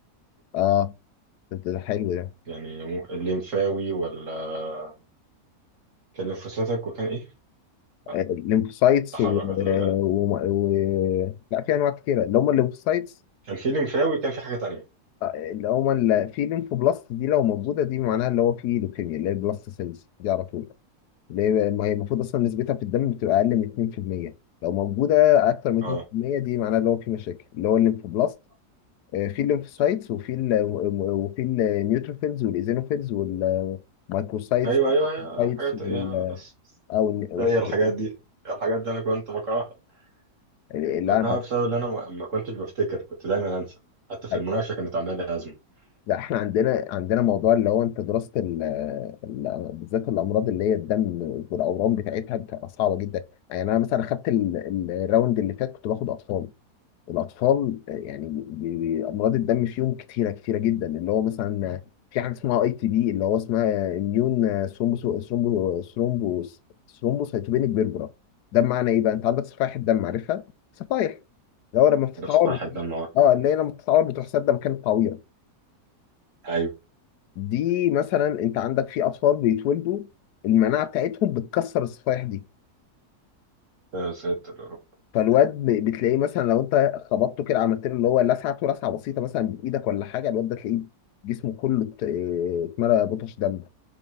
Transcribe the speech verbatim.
اه، ده حلو ده. يعني م- الليمفاوي ولا كان ليمفوسيتك وكان ايه؟ الليمفوسايتس و... تحركات ال... و... و... لا، في انواع كتيره اللي هم الليمفوسايتس. كان في ليمفاوي كان في حاجة تانية. اللي هم ال... في ليمفوبلاست دي لو موجوده دي معناها اللي هو فيه لوكيميا، اللي هي البلاست سيلز دي على طول. اللي هي ما هي المفروض اصلا نسبتها في الدم بتبقى اقل من اتنين في المية. لو موجوده اكتر من اه. اتنين في المية دي معناها اللي هو في مشاكل، اللي هو الليمفوبلاست. آه، في الليمفوسايتس وفي ال... وفي النيوتروفيلز والايزينوفيلز والمايكروسايتس ايوه ايوه ايوه حاجات ايه. وال... او هي الحاجات دي الحاجات دي انا كنت بقراها. اللي بقراها انا. بسبب ان انا ما ما كنتش بفتكر، كنت دايما انسى. حتى في المناقشة كانت عاملة لي أزمة. لا، احنا عندنا عندنا موضوع اللي هو انت دراسه ال ال- بالذات الامراض اللي هي الدم والاورام بتاعتها بتبقى صعبه جدا. يعني انا مثلا اخدت ال- ال- الراوند اللي فات كنت باخد اطفال. الاطفال يعني بي- بي- امراض الدم فيهم كتيره كتيره جدا، اللي هو مثلا في حاجه اسمها اي تي بي، اللي هو اسمها اميون ثرومبو ثرومبو ثرومبو ثرومبوسايتوبينيك بيربرا. ده معنى ايه بقى؟ انت عندك صفائح الدم، عارفها؟ صفائح اللي هو لما بس بتتعور واحد بت- ده النوع. اه، اللي هي لما بتتعور بتروح سادة مكان التعويره. ايوه. دي مثلا انت عندك في اطفال بيتولدوا المناعه بتاعتهم بتكسر الصفائح دي. يا ساتر يا رب. فالواد ب- بتلاقيه مثلا لو انت خبطته كده عملت له اللي هو لسعته لسعه بسيطه مثلا بايدك ولا حاجه، الواد ده تلاقيه جسمه كله ات- اه، اتملى بطش دم.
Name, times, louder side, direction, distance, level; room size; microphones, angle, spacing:
voice 1, 0.5-0.9 1.5-2.3 8.1-13.1 15.2-20.7 21.3-24.3 24.6-28.3 29.1-33.8 34.1-34.7 35.4-36.4 36.9-37.7 40.7-41.4 44.3-44.4 46.1-53.2 53.5-56.5 57.1-61.8 62.1-66.5 67.0-68.1 68.5-70.4 70.9-71.2 71.7-72.6 73.1-75.2 77.4-80.1 80.4-82.4 85.1-90.9 91.2-93.6, left 11 dB, 85° left, 1.2 m, -24 dB
voice 2, 2.5-4.9 6.1-7.2 8.1-8.2 9.2-9.9 13.5-14.8 25.8-26.0 34.6-36.5 37.4-38.1 38.4-39.7 41.0-43.7 44.2-45.5 72.4-73.1 76.4-76.7 83.9-84.8, right 2 dB, 50° right, 2.7 m, -27 dB
6.7 x 5.3 x 3.4 m
omnidirectional pair, 1.7 m